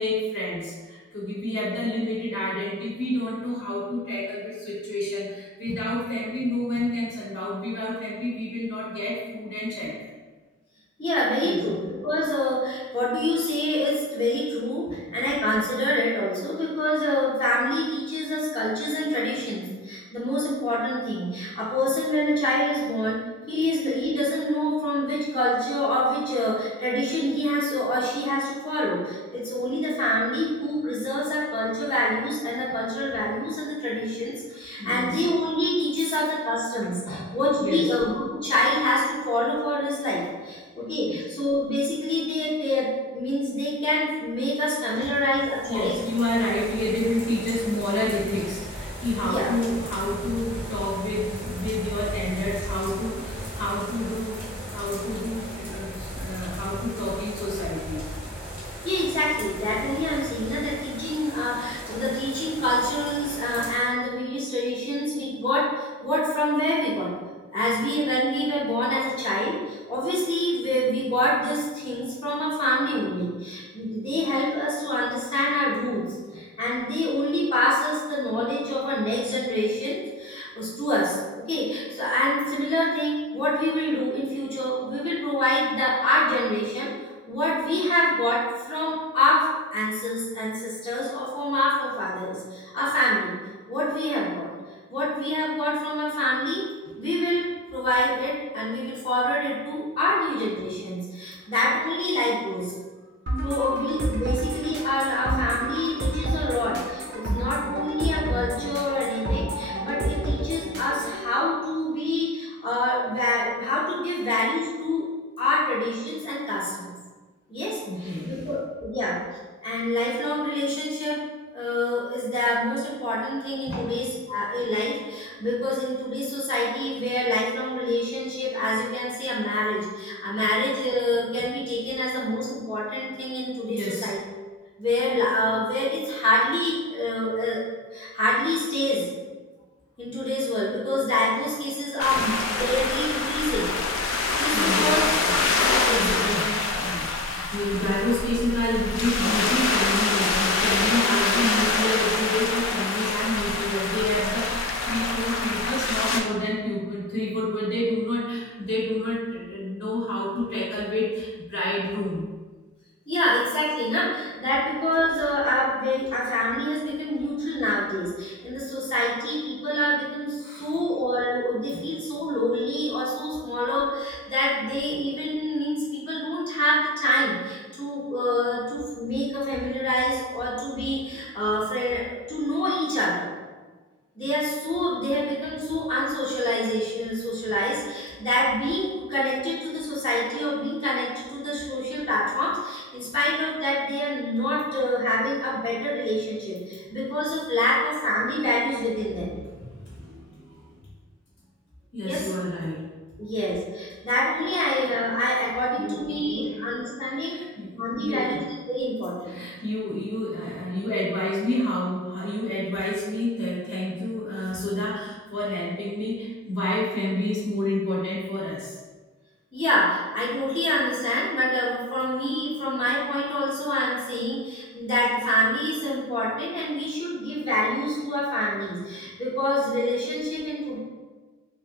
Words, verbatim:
make friends क्योंकि we have the limited identity. We don't know how to tackle the situation. Without family no one can survive. Without family we will not get food and shelter. Yeah, very Yes. true. Because uh, what do you say is very true, and I consider it also because uh, family teaches us cultures and traditions. The most important thing, a person when a child is born, he is he doesn't know from which culture or which uh, tradition he has to or she has to follow. It's only the family who preserves our culture values and the cultural values and the traditions, and they Yes. only teaches us the customs what we Yes. uh, what the child has to follow for his life. Okay, so basically they, they means they can make us familiarize a child. Yes, you are right. Yeah, they will teach us moral ethics. कि how Yeah, to how to talk with with your elders, how to how to do how to do uh, how to talk in society. yeah, exactly. That only I'm saying that the teaching, uh, the teaching cultures uh, and the various traditions we got, what from where we got. As we when we were born as a child, obviously we, we got these things from our family only. They help us to understand our roots, and they only pass us the knowledge of our next generation was to us. Okay, so and similar thing, what we will do in future, we will provide the our generation what we have got from our ancestors ancestors or from our forefathers, our family. What we have got, what we have got from our family, we will provide it and we will forward it to our new generations. That only life goes. So we basically our, our family teaches a lot. It's not only a culture or anything, but it teaches us how to be uh, va- how to give values to our traditions and customs. Yes, Okay. because yeah, and lifelong relationship uh, is the most important thing in today's uh, life, because in today's society where lifelong relationship, as you can say, a marriage, a marriage uh, can be taken as the most important thing in today's Yes. society, where uh, where it's hardly uh, uh, hardly stays in today's world, because divorce cases are greatly increasing just because yes. The divorce cases are increasing. Family has the nuclear reputation. Family have nuclear. They have the three four pupils, not more than pupil three four. But they do not they do not uh, know how to tackle with bridegroom. Yeah, exactly. Na? That because uh, our, ve- our family has become neutral nowadays. In the society, people are become so, or they feel so lonely or so smaller that they even means people don't have the time to uh, to f- make a familiarize or to be uh, friend, to know each other. They are so they have become so unsocialization socialized that being connected to the society or being connected to the social platforms, in spite of that they are not uh, having a better relationship because of lack of family values within them. Yes, you Yes. are right. Yes, that only I, uh, I according to me, understanding family You values is very important. you you uh, you advise me how, how you advise me. Th- thank you, uh, Sudha, for helping me. Why family is more important for us? Yeah, I totally understand. But uh, from me, from my point also, I am saying that family is important and we should give values to our families, because relationship in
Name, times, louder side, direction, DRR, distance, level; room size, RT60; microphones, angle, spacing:
voice 1, 0.0-10.1 11.4-11.7 34.8-35.1 37.1-37.3 37.6-37.9 41.0-41.2 45.7-58.1 103.4-103.6 117.8-118.5 123.7-123.9 133.7-134.1 144.3-145.3 145.7-162.3 170.4-170.6 199.4-200.6 201.9-202.8 205.8-206.5 207.1-208.4 209.2-218.8, left 1 dB, 60° left, -7 dB, 0.9 m, -29 dB
voice 2, 11.0-23.2 23.5-46.0 49.2-49.5 58.8-67.1 67.5-76.0 76.3-81.2 81.5-89.5 89.7-93.4 93.7-94.5 94.9-96.7 97.0-102.7 103.4-115.1 115.4-116.9 117.5-119.2 119.6-121.2 121.5-134.2 134.8-137.6 137.9-139.1 140.0-143.7 144.4-145.0 145.8-146.5 163.1-183.3 184.2-199.3 202.0-202.3 203.2-207.4 207.7-208.4 208.7-209.4 219.5-230.8, left 1 dB, 25° left, -8 dB, 0.8 m, -26 dB
sound 1, 45.3-63.8, equal, 10° right, 0.6 m, -37 dB
sound 2, 103.3-111.2, right 1 dB, 55° right, 0.6 m, -29 dB
sound 3, 142.0-156.2, left 3 dB, 80° left, 0.4 m, -25 dB
3.0 x 2.6 x 2.8 m, 1.3 s
head